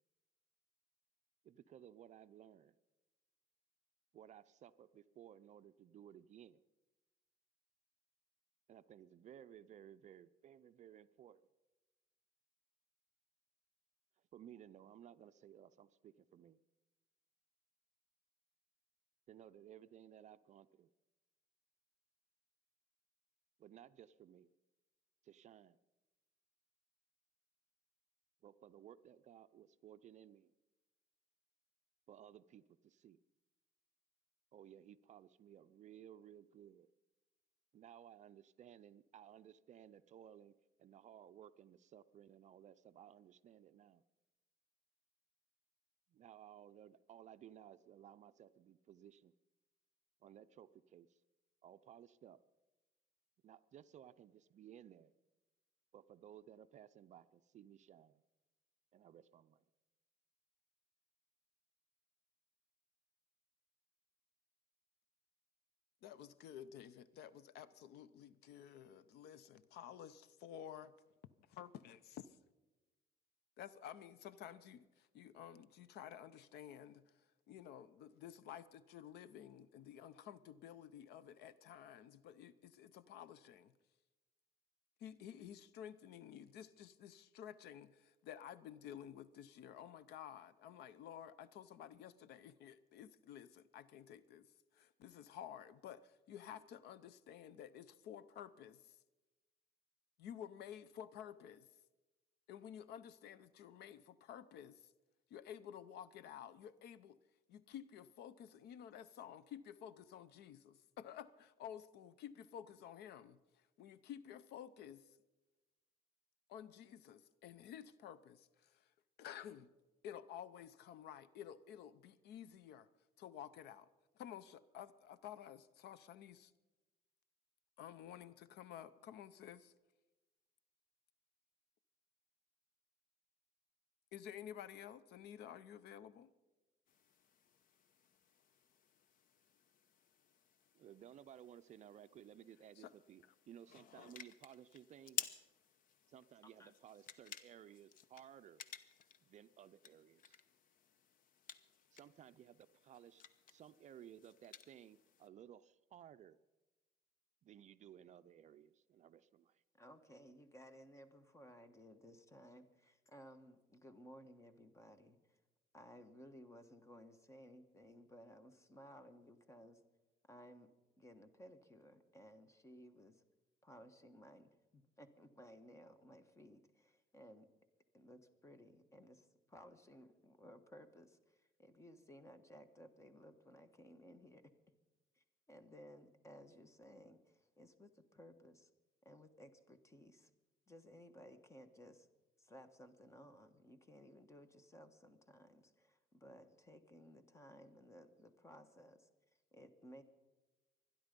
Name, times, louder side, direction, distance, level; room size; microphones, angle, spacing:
voice 1, 1.4-2.7 4.1-6.6 8.7-11.4 14.3-16.6 19.3-20.9 23.6-24.5 25.2-25.8 28.4-30.5 32.1-33.2 34.5-36.9 37.7-44.0 46.1-49.3 50.2-51.2 51.6-52.4 53.4-55.1 55.9-58.2 58.9-59.6 140.7-145.2 146.1-148.6 149.2-150.4 151.9-153.2 153.5-156.4 157.4-159.6, right 10 dB, 45° right, 0.5 m, -58 dB
voice 2, 66.0-70.9 71.5-72.4 73.6-77.1 77.5-83.7 85.0-94.4 94.7-99.0 100.2-101.7 102.5-104.9 105.3-107.2 107.5-115.1 116.5-118.9 119.2-119.7 120.0-122.9 123.2-123.9 124.1-126.5 127.8-129.7 134.1-136.3 142.8-142.9, left 10 dB, 80° left, 0.7 m, -53 dB
sound 1, 136.9-155.3, left 8 dB, 55° left, 0.9 m, -54 dB
voice 3, 146.4-146.8 159.7-165.4 165.7-169.8 170.3-173.2 173.6-177.5 177.9-184.5 185.1-188.7 189.0-190.3 190.7-192.1 192.4-200.0, equal, 15° left, 1.3 m, -59 dB
25.0 x 10.5 x 5.2 m
cardioid pair, 135°, 17 cm